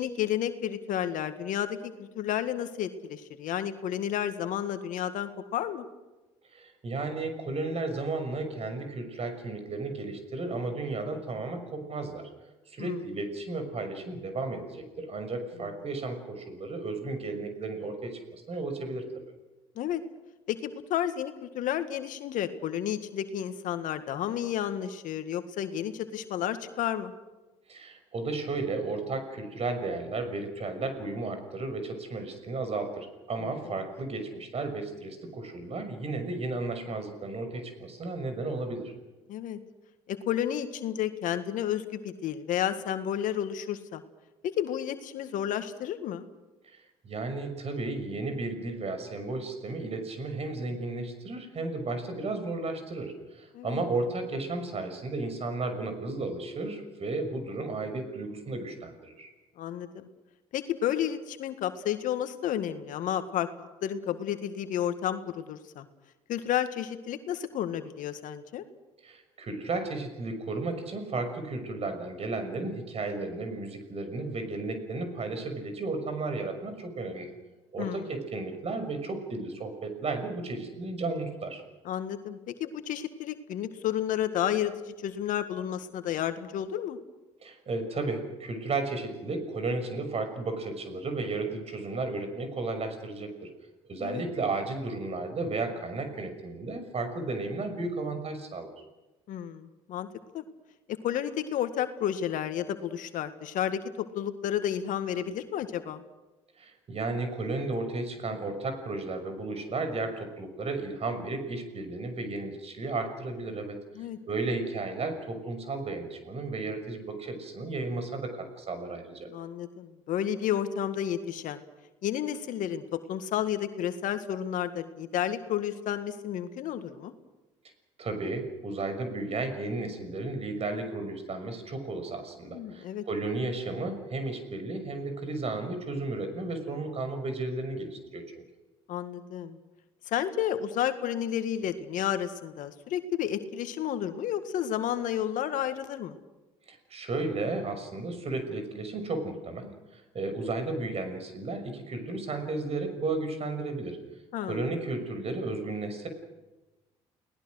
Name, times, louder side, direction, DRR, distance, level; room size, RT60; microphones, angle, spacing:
voice 1, 0.0-5.8 12.8-13.0 15.6-15.7 19.8-20.0 20.5-27.1 33.4-33.8 39.3-39.6 40.1-44.0 44.6-46.3 53.5-53.8 59.6-60.1 60.5-65.9 66.3-68.6 77.8-78.1 81.9-87.0 94.0-94.2 99.3-100.1 100.3-100.4 101.0-106.0 114.0-114.2 119.3-121.6 122.0-127.1 132.4-133.0 138.9-139.6 140.1-146.2 154.3-154.7, left 10 dB, 65° left, 10 dB, 1.8 m, -31 dB
voice 2, 6.5-12.3 12.7-19.2 27.7-38.9 46.6-59.3 69.0-77.3 77.7-81.6 87.4-93.5 93.9-98.7 106.6-113.8 114.3-119.3 128.0-138.4 146.7-154.0 154.4-156.1, right 3 dB, 45° right, 8 dB, 6.1 m, -34 dB
30.0 x 19.0 x 6.5 m, 1.1 s
hypercardioid pair, 60°, 14 cm